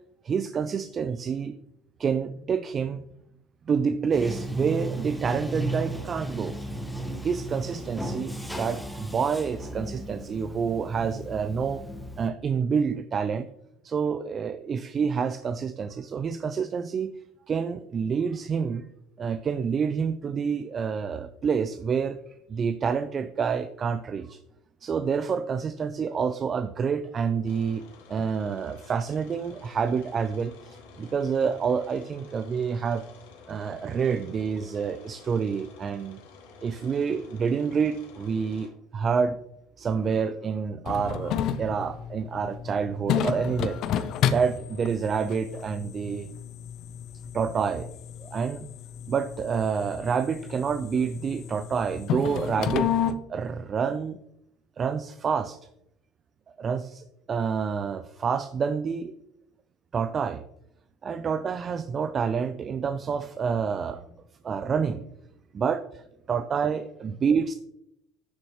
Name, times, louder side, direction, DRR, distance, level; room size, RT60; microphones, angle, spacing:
voice 1, 0.2-1.5 2.0-3.0 3.7-6.6 7.2-11.8 12.2-13.5 13.8-17.1 17.5-18.9 19.2-24.4 24.8-27.8 28.1-33.0 33.5-36.2 36.6-39.4 39.8-43.8 44.3-46.3 47.3-47.9 48.2-48.7 49.1-52.9 53.3-54.2 54.8-55.6 56.6-59.1 59.9-60.4 61.0-64.0 64.4-65.1 65.5-65.8 66.3-67.5, right 6 dB, 40° right, 11 dB, 0.5 m, -28 dB
Bathtub (filling or washing), 4.1-12.3, right 1 dB, 5° left, 1.4 m, -35 dB
sound 1, 27.4-38.7, left 4 dB, 75° left, 1.7 m, -51 dB
sound 2, 40.9-53.1, left 8 dB, 55° left, 0.7 m, -31 dB
13.0 x 6.9 x 3.0 m, 0.78 s
hypercardioid pair, 65°, 0 cm